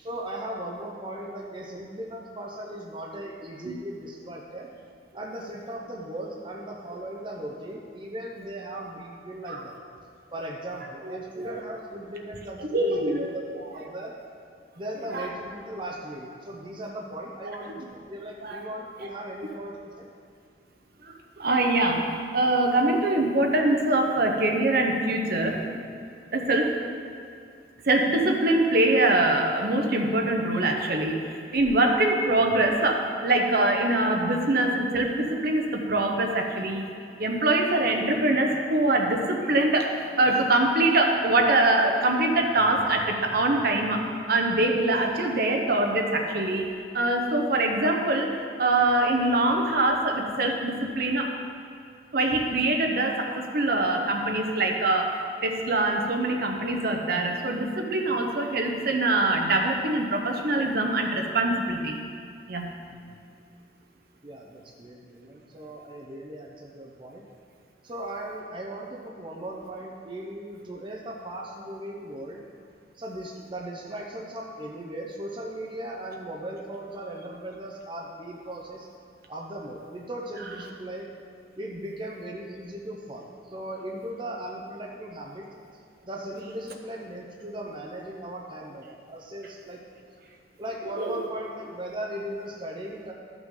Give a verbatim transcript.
So I have one more point, like a self-defense person is not a easily distracted and the set of the goals and the following the routine, even they have been, been like that. For example, a student has completed the school together for the there's the waiting for the last minute. So these are the point I want to say. Like, do you want do you have any points to say? Uh, yeah. Uh, coming to importance of uh, career and future, uh, self self discipline play a most important role actually in work in progress. Uh, like uh, in a business, self discipline is the progress actually. Employees or entrepreneurs who are disciplined uh, to complete uh, what uh, complete the task at the, on time uh, and they will achieve their targets actually. Uh, so, for example, uh, in long hours with self discipline, why he created the successful uh, companies like uh, Tesla and so many companies are there. So discipline also helps in uh, developing in professionalism and responsibility. Yeah. Yeah, that's great. Vimal. So I really accept your point. So I I want to put one more point in today's the fast moving world. So this the distractions of anywhere, social media and mobile phones and enterprises are key causes of the mood. Without self-discipline, it became very easy to fall. So into the unproductive habits, the self-discipline helps to the managing our time better. Uh, says like like one more point, like whether it is studying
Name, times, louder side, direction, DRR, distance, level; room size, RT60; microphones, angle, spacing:
voice 1, 0.0-4.7 5.1-9.7 10.3-14.1 14.8-20.1 62.9-63.2 64.2-67.2 67.8-72.4 72.9-78.9 79.3-81.1 81.6-85.5 86.0-89.8 90.6-93.1, right 1 dB, 30° right, -1 dB, 0.7 m, -38 dB
voice 2, 11.0-11.5 12.6-13.3 15.1-15.3 18.4-18.6 19.0-19.1 21.0-22.0 22.3-25.8 26.3-26.7 27.8-36.8 37.2-46.7 46.9-48.3 48.6-51.3 52.1-62.0 62.5-62.7 91.0-91.2, right 2 dB, 60° right, 2 dB, 0.9 m, -24 dB
13.0 x 6.1 x 3.8 m, 2.4 s
head